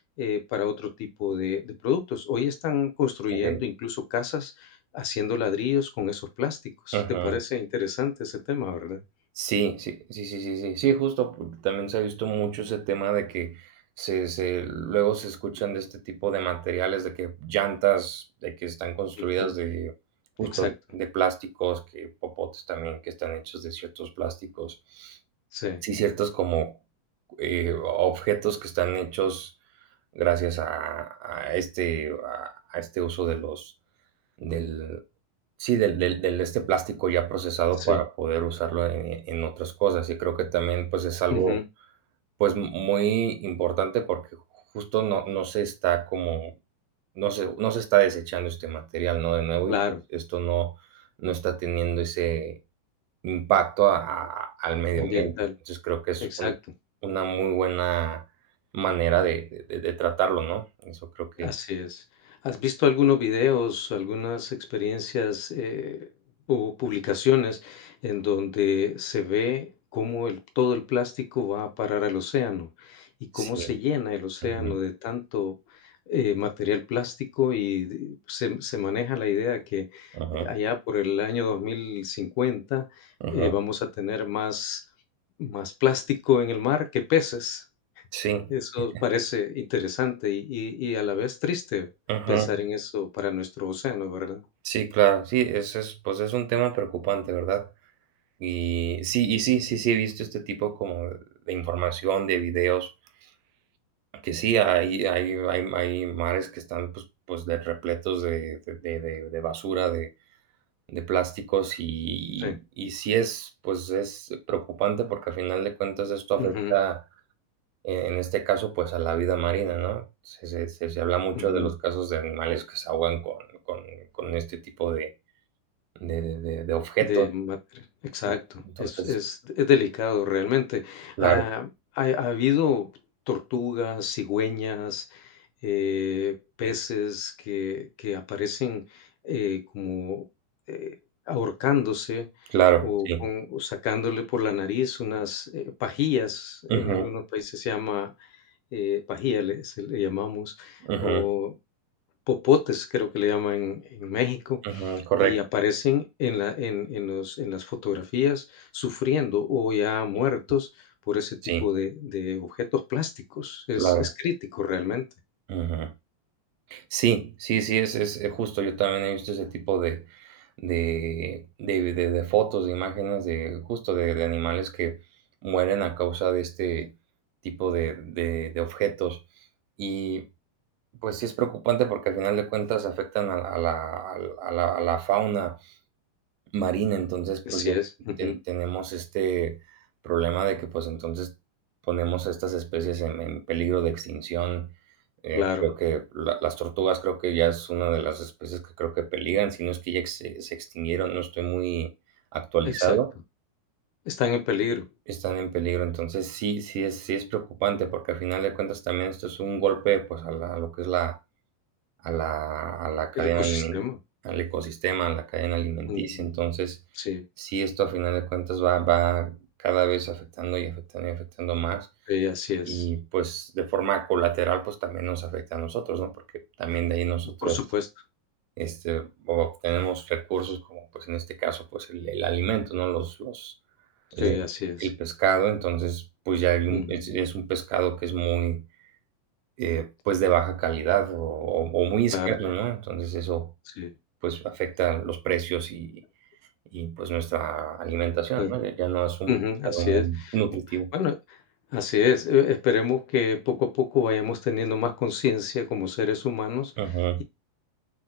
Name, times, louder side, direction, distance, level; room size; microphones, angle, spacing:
voice 1, 0.2-6.6 6.9-9.0 19.2-19.5 20.5-20.7 25.5-25.8 37.9-38.0 41.3-41.6 49.7-50.0 55.0-55.5 56.2-56.5 61.4-66.1 66.5-73.1 73.3-75.8 76.1-84.8 85.4-87.6 88.5-91.9 92.3-94.4 112.4-112.6 116.4-116.7 121.4-121.7 127.0-131.7 132.0-132.9 133.3-135.4 135.6-140.3 140.7-141.0 141.3-142.3 142.8-148.1 148.7-151.5 152.3-160.7 161.1-165.1 187.5-188.4 195.3-195.7 202.7-203.0 204.1-204.9 213.2-214.0 215.9-216.3 217.0-217.2 222.1-222.9 227.4-227.9 234.2-234.8 236.7-237.1 242.1-242.4 243.8-243.9 248.4-248.5 249.3-250.4 250.9-251.2 251.7-256.7, left 8 dB, 80° left, 2.0 m, -27 dB
voice 2, 6.9-7.3 9.4-13.7 14.0-19.9 20.4-25.2 25.8-26.7 27.4-29.5 30.2-33.7 34.4-35.0 35.6-41.6 42.4-44.3 44.7-46.5 47.2-49.8 50.1-50.7 51.2-52.6 53.2-55.3 55.7-56.5 57.0-58.2 58.7-61.5 73.3-73.7 74.6-74.8 80.1-80.5 83.2-83.5 88.1-88.5 92.1-92.5 94.7-97.7 98.4-101.2 101.5-102.9 104.2-110.1 110.9-117.0 117.8-125.1 126.0-127.3 128.3-128.4 128.8-129.1 131.2-131.4 142.5-143.3 146.7-147.1 150.8-151.3 154.6-155.4 161.4-161.7 163.8-164.1 165.5-165.9 166.7-175.0 175.4-176.9 177.5-179.2 179.8-180.2 181.0-185.6 186.5-187.8 188.2-189.6 190.0-191.3 191.9-194.7 195.2-201.9 202.3-203.1 205.1-211.2 212.0-213.8 214.3-216.8 217.4-221.9 222.7-227.6 228.6-233.5 234.1-234.4 234.8-238.6 239.6-243.5 244.2-246.0 246.7-249.3 249.7-250.9 256.8-257.2, right 11 dB, 80° right, 2.2 m, -27 dB
6.1 x 2.1 x 2.5 m
omnidirectional pair, 3.9 m